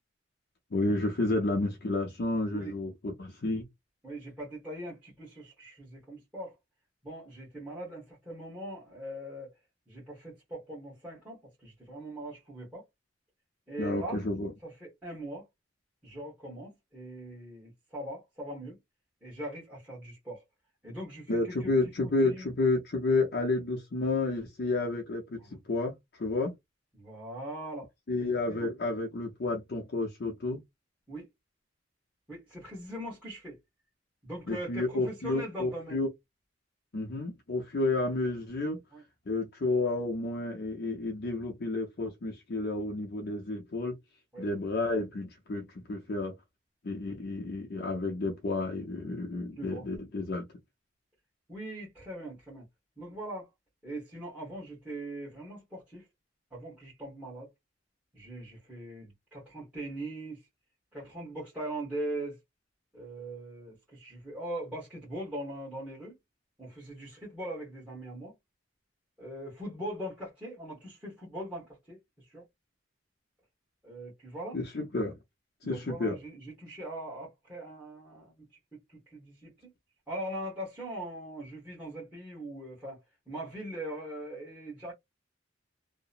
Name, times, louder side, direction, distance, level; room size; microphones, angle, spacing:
voice 1, 0.7-3.7 13.8-14.5 21.3-26.5 28.1-30.6 34.5-36.1 36.9-38.8 39.3-44.0 44.4-46.3 46.8-50.5 74.5-75.2 75.6-76.2, left 2 dB, 60° left, 0.6 m, -31 dB
voice 2, 4.0-6.5 7.0-9.5 9.9-12.8 13.7-14.2 14.6-15.5 16.0-18.8 19.2-20.4 20.8-21.7 22.0-22.5 25.4-25.6 26.9-27.9 28.5-28.7 31.1-31.3 32.3-33.6 34.2-36.0 38.9-39.0 44.3-44.4 49.6-49.9 51.5-52.7 53.0-53.5 53.8-56.0 56.5-57.5 58.1-60.4 60.9-62.4 62.9-66.2 66.6-68.3 69.2-72.4 73.8-74.6 75.6-78.5 78.7-79.7 80.1-83.0 83.3-84.9, right 1 dB, 5° right, 1.2 m, -41 dB
2.8 x 2.0 x 2.4 m
head